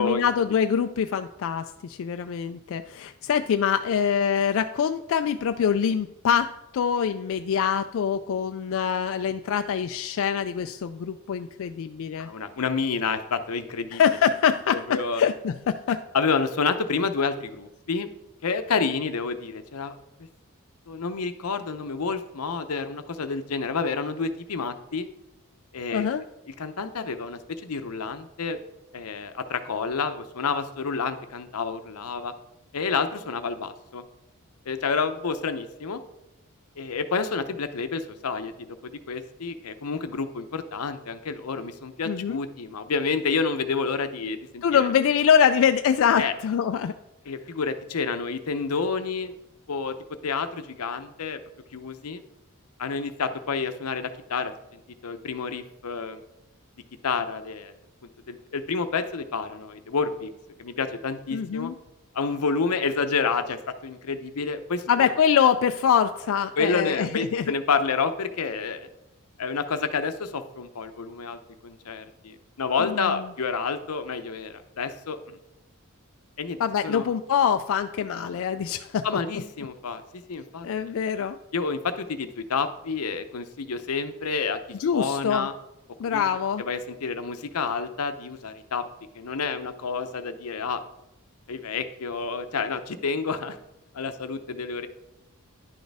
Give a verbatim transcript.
nominato due gruppi fantastici, veramente. Senti, ma eh, raccontami proprio l'impatto immediato con eh, l'entrata in scena di questo gruppo incredibile. Una, una mina, è stato incredibile. Proprio- Avevano suonato prima due altri gruppi, che carini, devo dire. C'era questo, non mi ricordo il nome, Wolf Mother, una cosa del genere. Vabbè, erano due tipi matti. Ah, E il cantante aveva una specie di rullante eh, a tracolla, suonava sto rullante, cantava, urlava, e l'altro suonava il basso. E, cioè, era un po' stranissimo. E, e poi hanno suonato i Black Label Society dopo di questi, che è comunque gruppo importante, anche loro mi sono mhm. piaciuti, ma ovviamente io non vedevo l'ora di, di Tu non sentire. vedevi l'ora di vedere, Eh, esatto. e figurati, c'erano i tendoni, tipo, tipo teatro gigante, proprio chiusi. Hanno iniziato poi a suonare la chitarra, si è sentito il primo riff eh, di chitarra, de- appunto, del, del primo pezzo dei Paranoid, War Pigs, che mi piace Mhm. tantissimo, ha un volume esagerato, cioè è stato incredibile. Poi Vabbè, su- quello per forza. quello ne, poi te ne eh. parlerò perché è una cosa che adesso soffro un po' il volume alto ai concerti. Una volta Mm. più era alto, meglio era. Adesso... E niente, Vabbè, dopo un sono... po' fa anche male, eh, Fa diciamo. malissimo, fa. Sì, sì, È infatti. vero. Io infatti utilizzo i tappi e consiglio sempre a chi suona Giusto, o comunque che vai a bravo. sentire la musica alta di usare i tappi, che non è una cosa da dire, ah, sei vecchio, cioè no, ci tengo alla salute delle orecchie.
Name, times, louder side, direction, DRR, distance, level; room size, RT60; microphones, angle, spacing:
voice 1, 0.0-12.3 13.9-16.0 25.9-26.2 42.1-42.4 44.6-46.9 61.3-61.7 64.9-67.5 72.8-73.2 76.6-79.1 80.6-81.4 84.8-85.5 86.0-86.6, left 7 dB, 65° left, 8 dB, 0.3 m, -24 dB
voice 2, 12.2-14.0 14.7-15.2 16.1-18.1 18.4-19.9 20.2-20.3 20.9-25.1 25.7-26.1 26.5-28.6 28.9-32.3 32.7-34.0 34.7-36.0 36.8-44.9 46.2-46.3 47.3-49.3 49.7-50.0 50.2-51.4 51.7-52.2 52.8-56.2 57.0-57.7 58.3-60.3 60.6-61.7 62.1-65.1 66.6-68.9 69.4-75.4 76.4-76.6 76.8-77.1 79.0-80.7 81.5-85.5 86.1-86.2 86.6-88.8 89.1-90.8 91.5-93.6 93.9-94.9, left 5 dB, 90° left, 10 dB, 0.7 m, -29 dB
10.5 x 6.4 x 3.5 m, 0.91 s
head